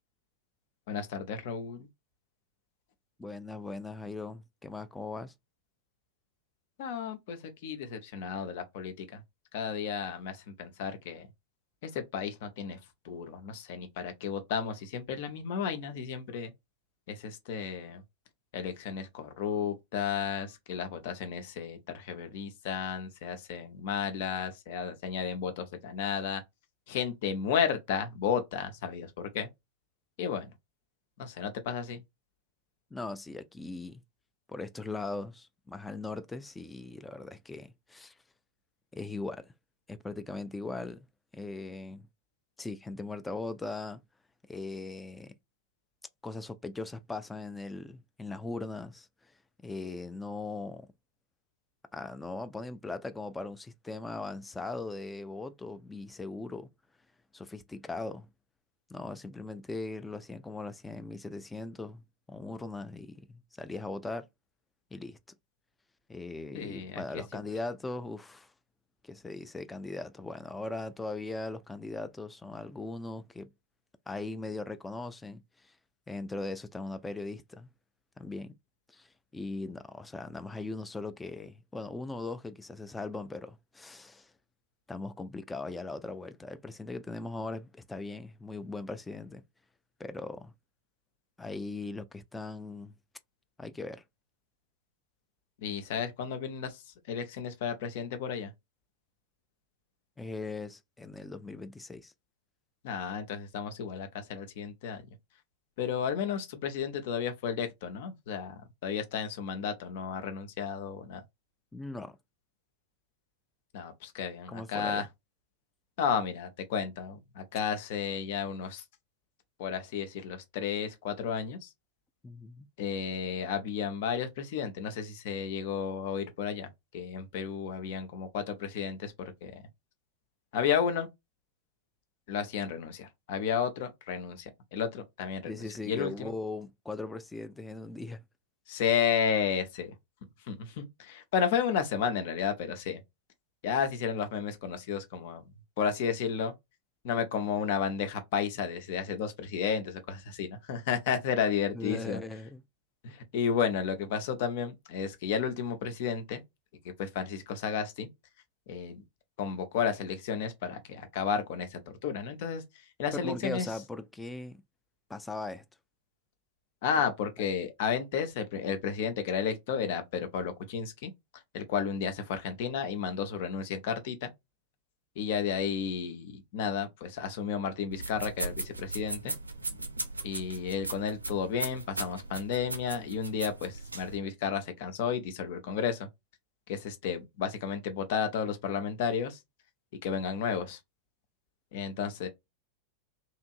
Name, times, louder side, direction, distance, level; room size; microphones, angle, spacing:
voice 1, 0.9-1.9 6.8-9.2 9.5-11.3 11.8-12.8 13.0-16.5 17.1-18.0 18.5-26.4 26.9-29.5 30.2-30.5 31.2-32.0 66.5-67.0 95.6-96.8 97.1-98.5 102.8-105.0 105.8-111.2 113.7-115.0 116.0-118.8 119.6-121.7 122.8-126.7 126.9-129.6 130.5-131.1 132.3-136.3 138.7-139.9 140.5-143.0 143.6-145.4 145.8-146.5 147.0-152.2 153.0-156.4 157.0-158.1 158.7-159.0 159.4-162.6 163.0-163.7 166.8-171.1 171.5-174.3 175.2-179.3 180.2-186.1 186.7-189.4 190.0-190.8 191.7-192.3, left 7 dB, 50° left, 0.7 m, -32 dB
voice 2, 3.2-5.3 32.9-34.0 34.5-38.1 38.9-39.5 39.9-41.1 41.3-42.1 42.6-44.0 44.5-45.3 46.2-49.1 49.6-50.9 51.9-56.7 57.3-58.3 58.9-64.3 64.9-65.2 66.1-68.5 69.0-73.5 74.1-75.7 76.1-77.7 78.2-78.6 78.9-84.3 84.9-89.4 90.0-90.5 91.4-92.9 93.6-94.0 100.2-102.1 111.7-112.2 114.5-115.1 122.2-122.7 135.5-138.2 151.7-152.6 163.2-164.6 165.1-165.6, left 3 dB, 10° left, 0.4 m, -39 dB
sound 1, 177.9-184.2, right 2 dB, 80° right, 0.5 m, -38 dB
2.8 x 2.5 x 2.4 m
figure-of-eight pair, 90°, 0 cm